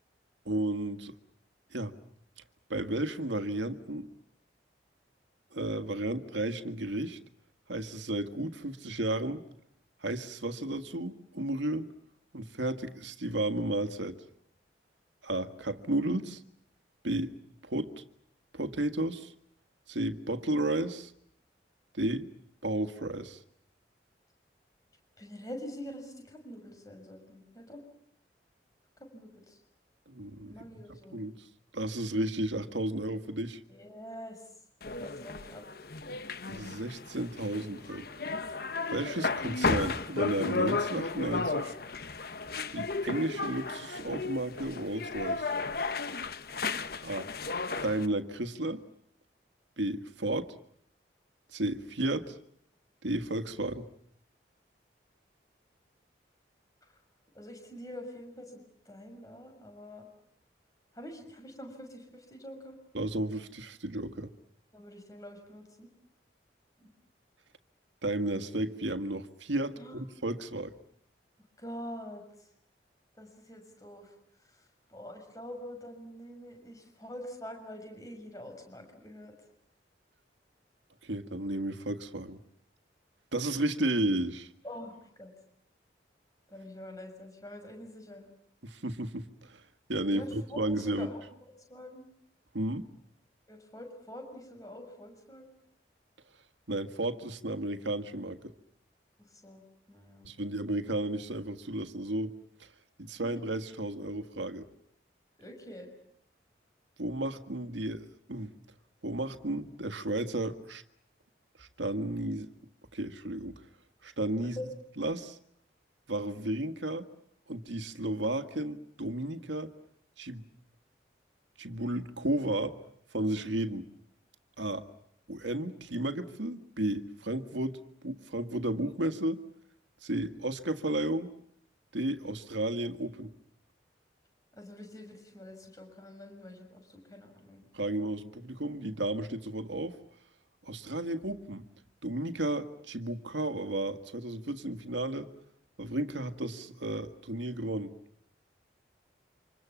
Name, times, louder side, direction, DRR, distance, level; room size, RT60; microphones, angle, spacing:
voice 1, 0.5-1.1 1.7-1.9 2.7-4.1 5.5-7.2 7.7-9.4 10.0-11.9 12.3-14.2 15.2-16.4 17.0-17.3 17.6-18.0 18.5-19.3 19.9-21.1 21.9-22.3 22.6-23.4 30.1-30.8 31.1-31.3 31.7-33.6 36.5-38.1 38.9-41.8 42.7-45.5 47.0-47.3 47.8-48.8 49.8-50.5 51.5-52.4 53.0-53.9 62.9-64.3 68.0-70.7 81.0-82.4 83.3-84.5 88.6-89.6 89.9-91.1 92.5-92.9 96.7-98.5 100.2-102.7 103.0-104.6 107.0-108.5 109.0-110.8 111.6-112.5 112.9-113.6 114.0-114.6 115.0-115.4 116.1-117.1 117.5-119.7 120.2-120.4 121.6-122.8 123.1-123.9 124.6-124.9 125.3-129.4 130.0-131.3 131.9-133.3 137.7-139.9 140.6-141.6 142.0-145.3 145.8-147.9, right 1 dB, 85° right, 8 dB, 1.8 m, -33 dB
voice 2, 25.2-27.8 29.1-29.6 30.4-31.2 33.7-34.4 35.0-35.6 57.3-58.6 58.8-60.1 60.9-62.8 64.7-65.9 66.8-66.9 69.8-70.0 71.6-72.2 73.2-74.1 74.9-79.3 84.6-85.3 86.5-88.3 90.1-92.0 93.5-95.5 99.3-99.6 99.9-100.3 103.2-103.4 105.4-105.9 114.5-114.6 134.5-137.6, left 1 dB, 20° left, 4 dB, 6.5 m, -45 dB
sound 1, 34.8-48.1, left 3 dB, 55° left, 1.1 m, -34 dB
28.5 x 26.5 x 7.3 m, 0.69 s
head